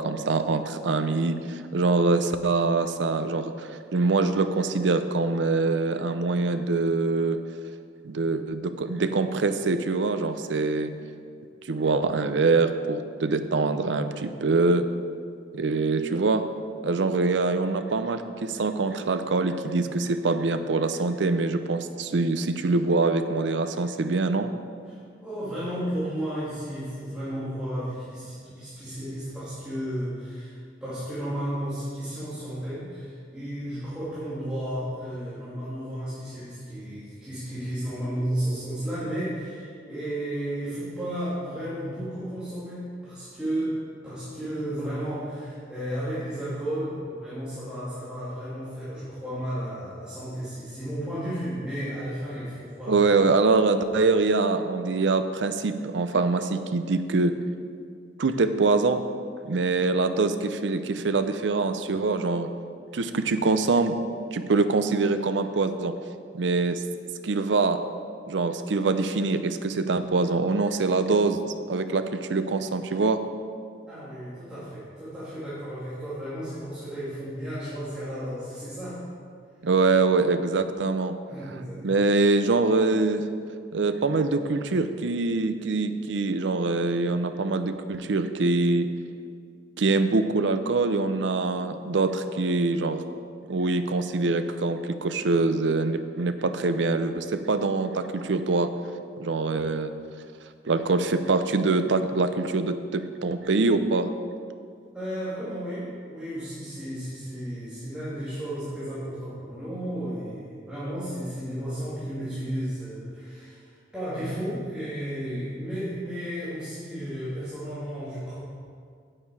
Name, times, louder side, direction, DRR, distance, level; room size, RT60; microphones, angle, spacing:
voice 1, 0.0-7.4 8.0-10.9 11.7-14.8 15.5-16.4 16.8-24.5 52.9-57.3 58.2-59.0 59.4-62.5 62.9-64.0 64.3-65.9 66.3-66.8 67.2-67.8 68.3-71.4 71.7-73.2 79.6-81.2 81.5-83.3 83.7-88.9 89.8-93.0 93.5-98.7 99.2-99.9 100.6-104.1, right 3 dB, 80° right, 10 dB, 0.6 m, -24 dB
voice 2, 24.9-30.6 30.8-53.0 73.9-79.0 81.3-82.0 104.9-118.4, equal, 5° right, -13 dB, 2.4 m, -33 dB
8.8 x 8.7 x 4.7 m, 2.2 s
head